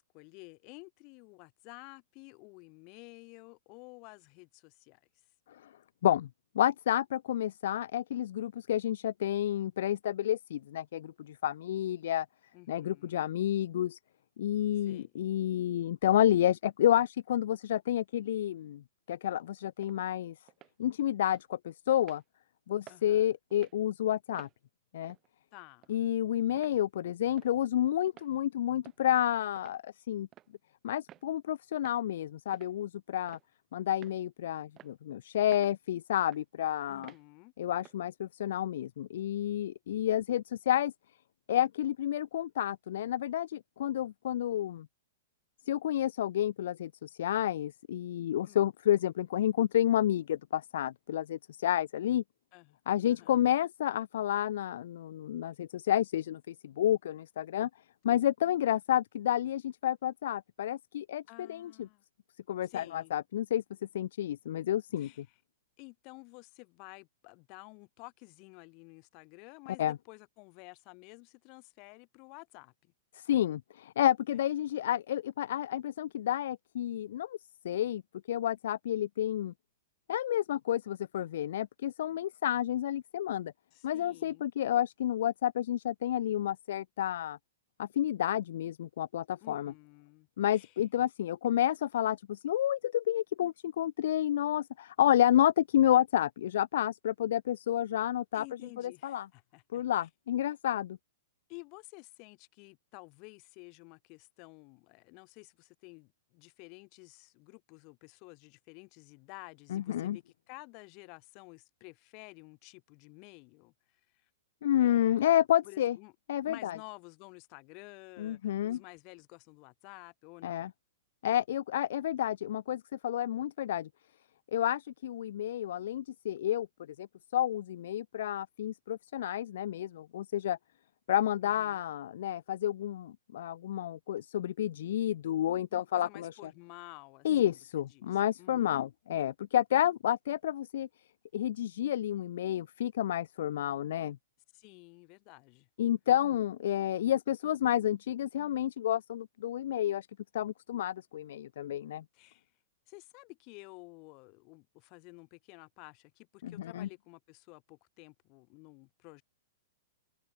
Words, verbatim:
Escolher entre o WhatsApp, o e-mail ou as redes sociais? Bom, o WhatsApp, para começar, é aqueles grupos que a gente já tem pré-estabelecidos, né, que é grupo de família, né, grupo de Uhum. amigos, e Sei. e então ali, é é eu acho que quando você já tem aquele que aquela você já tem mais intimidade com a pessoa, Aham. você, eh, usa o WhatsApp, né. Tá. E o e-mail, por exemplo, eu uso muito, muito, muito para, assim, mais como profissional mesmo, sabe. Eu uso para mandar e-mail para o meu chefe, sabe, para Uhum. eu acho mais profissional mesmo. E e as redes sociais é aquele primeiro contato, né. Na verdade, quando eu quando se eu conheço alguém pelas redes sociais e ou se eu, Hum. por exemplo, enco reencontrei uma amiga do passado pelas redes sociais ali, Aham. a gente Aham. começa a falar na no no nas redes sociais, seja no Facebook ou no Instagram, mas é tão engraçado que dali a gente vai para o WhatsApp. Parece que é diferente Ah, se conversar no sim. WhatsApp. Não sei se você sente isso, mas eu sinto. Então você vai ba dar um toquezinho ali no Instagram, mas É. depois a conversa mesmo se transfere para o WhatsApp. Sim. É, porque É. daí a gente a eu eu pa a a impressão que dá é que não sei, porque o WhatsApp ele tem é a mesma coisa se você for ver, né, porque são mensagens ali que você manda. Mas eu não sei Sim. porque eu acho que no WhatsApp a gente já tem ali uma certa afinidade mesmo com a plataforma. Uhum. Mas então, assim, eu começo a falar tipo assim: "Oi, tudo bem? Que bom que te encontrei, nossa, olha, anota aqui meu WhatsApp", eu já passo para poder a pessoa já anotar para gente poder se Entendi. falar, por lá. Engraçado. E você sente que talvez seja uma questão, eh, não sei se você tem diferentes grupos ou pessoas de diferentes idades e você vê Uhum. que cada geração es prefere um tipo de e-mail? Hum, Eh, é, pode por ser. exemplo, É mais verdade. novos vão no Instagram, os Uhum. mais velhos gostam do WhatsApp ou não? É. É, eu ah, é verdade, uma coisa que você falou é muito verdade. Eu acho que o e-mail, além de ser eu, por exemplo, só uso e-mail para fins profissionais, né, mesmo, ou seja, para Uhum. mandar, né, fazer algum alguma coi sobre pedido ou então Uma falar coisa com o mais meu chefe. formal, assim, você Isso, diz. mais Uhum. formal. É, porque até até para você redigir ali um e-mail fica mais formal, né. Sim, verdade. Então, eh, e as pessoas mais antigas realmente gostam do do e-mail, acho que porque estavam acostumadas com o e-mail também, né. Você sabe que eu, o o fazendo um pequeno à parte aqui, porque eu Uhum. trabalhei com uma pessoa há pouco tempo num proje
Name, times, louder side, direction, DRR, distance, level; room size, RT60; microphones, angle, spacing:
voice 1, 0.0-5.0 12.5-13.3 14.8-15.2 22.9-23.3 25.5-26.0 36.9-37.5 48.4-48.6 52.5-52.8 53.1-53.4 61.3-62.0 62.6-63.1 65.0-65.4 65.8-72.9 74.3-74.4 83.7-84.4 89.4-90.8 98.3-99.8 101.5-113.7 114.8-115.4 115.6-116.1 116.4-120.6 131.4-131.8 135.7-137.6 137.9-138.9 144.5-145.7 152.1-152.5 152.9-159.2, left 34 dB, 40° left, 2.7 m, -52 dB
voice 2, 6.6-12.3 12.7-14.0 14.4-18.8 19.1-20.3 20.8-22.2 22.7-24.5 24.9-25.2 25.9-30.3 30.8-33.4 33.7-37.1 37.6-40.9 41.5-44.9 45.7-52.2 52.9-57.7 58.0-61.9 62.5-63.6 63.9-65.3 69.8-70.0 73.1-77.4 77.6-78.0 78.3-79.5 80.1-83.5 83.8-87.4 87.8-89.7 90.4-98.4 98.8-99.3 99.7-101.0 109.7-110.2 114.6-116.0 116.3-116.8 118.2-118.8 120.4-120.7 121.2-123.9 124.5-126.7 127.0-127.1 127.3-130.6 131.1-136.5 137.2-140.9 141.3-144.2 145.8-150.1 150.3-152.0 156.4-156.9, left 11 dB, 60° left, 0.4 m, -30 dB
sound 1, 19.8-20.0 20.5-20.7 21.3-21.5 22.0-22.2 22.9-23.0 23.5-23.8 24.3-24.5 25.1-25.3 25.8-25.9 26.6-26.8 27.4-27.5 28.1-28.3 28.8-29.1 29.6-29.8 30.3-30.5 31.1-31.3 31.8-32.0 32.5-32.7 33.3-33.5 34.0-34.2 34.8-34.9 35.5-35.8 36.3-36.4 37.0-37.2 37.8-38.0, right 13 dB, 30° right, 1.6 m, -54 dB
open air
figure-of-eight pair, 110°, 0 cm